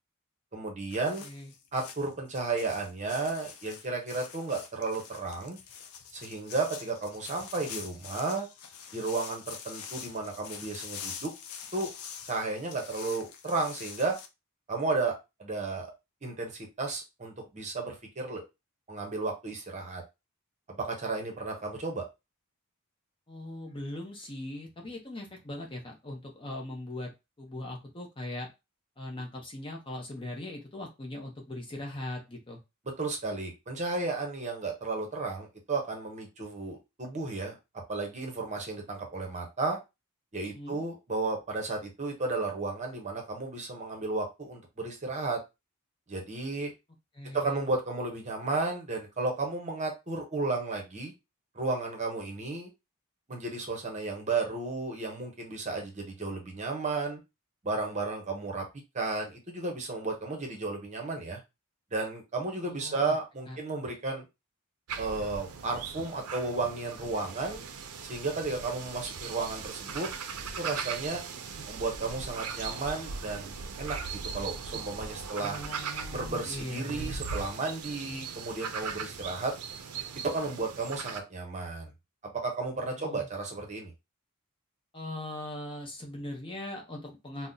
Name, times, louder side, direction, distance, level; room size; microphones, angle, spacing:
voice 1, 0.5-1.2 1.7-5.6 6.1-8.5 8.9-11.3 11.7-11.9 12.3-14.2 14.7-15.9 16.2-18.4 18.9-20.0 20.8-22.0 33.0-37.6 37.9-39.8 40.3-45.4 46.1-46.7 47.3-51.1 51.5-52.7 53.3-57.2 57.6-58.6 58.9-61.4 61.9-64.2 65.0-67.6 68.1-70.1 70.6-71.2 71.7-75.6 76.1-79.5 80.2-81.9 82.2-83.9, right 3 dB, 30° right, 0.8 m, -33 dB
walking through autumn leaves, 0.9-14.3, left 7 dB, 70° left, 0.5 m, -45 dB
voice 2, 1.2-1.5 23.3-27.1 27.4-28.5 29.0-32.6 40.5-40.8 47.1-47.6 62.6-63.2 63.5-63.6 75.4-77.2 78.0-78.2 83.0-83.3 84.9-87.5, left 1 dB, 25° left, 0.7 m, -40 dB
sound 1, 64.9-81.2, right 5 dB, 80° right, 0.5 m, -39 dB
2.7 x 2.1 x 3.7 m
head